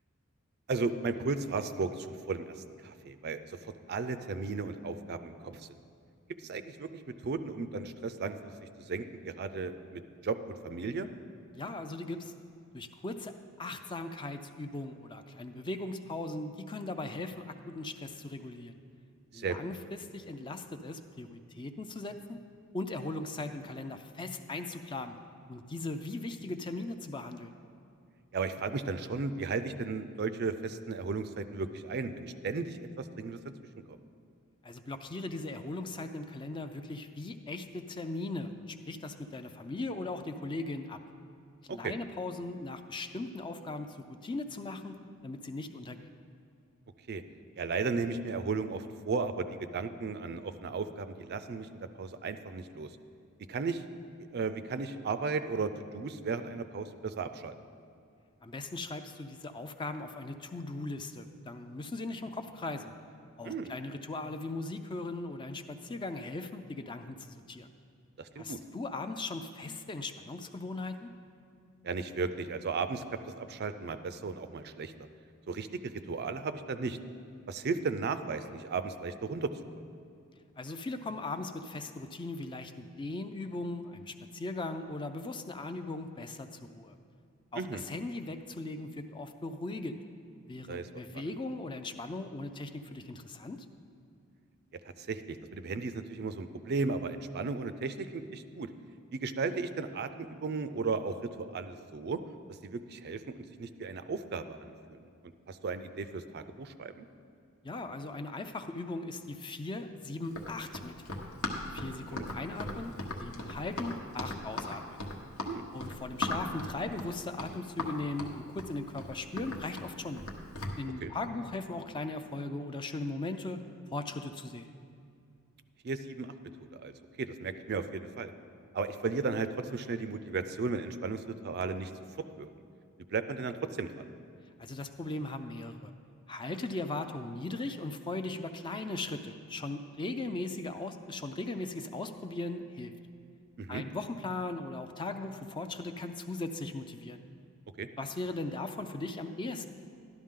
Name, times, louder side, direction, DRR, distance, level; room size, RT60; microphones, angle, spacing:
voice 1, 0.7-3.6 3.9-5.7 6.4-8.4 8.8-11.1 19.3-19.6 28.3-33.4 33.9-34.0 41.7-41.9 47.1-47.2 47.6-52.9 53.5-53.8 54.3-57.5 63.4-63.7 68.2-68.6 71.8-74.9 75.5-77.0 77.5-79.5 87.6-87.8 90.7-91.3 95.0-98.7 99.1-102.2 102.5-105.0 105.5-107.1 112.1-112.2 115.5-115.6 121.0-121.1 125.8-126.3 126.7-126.9 127.2-128.3 128.7-131.9 132.4-132.5 133.1-134.1 143.6-143.8 147.8-147.9, right 4 dB, 50° right, 10 dB, 0.4 m, -35 dB
voice 2, 11.5-12.3 12.7-13.3 13.6-18.7 19.3-22.4 22.7-25.1 25.5-27.5 34.6-41.0 41.6-46.1 58.4-62.9 63.4-67.7 68.4-71.1 80.6-87.0 87.5-90.0 90.5-93.7 107.6-111.3 111.7-112.9 113.2-115.0 115.7-120.2 120.8-123.6 123.9-124.7 134.6-135.9 136.3-142.9 143.7-147.2 148.0-149.7, left 2 dB, 20° left, 8 dB, 0.4 m, -38 dB
Run, 110.3-120.8, left 2 dB, 85° left, 1.1 m, -38 dB
12.0 x 11.5 x 3.7 m, 2.4 s
head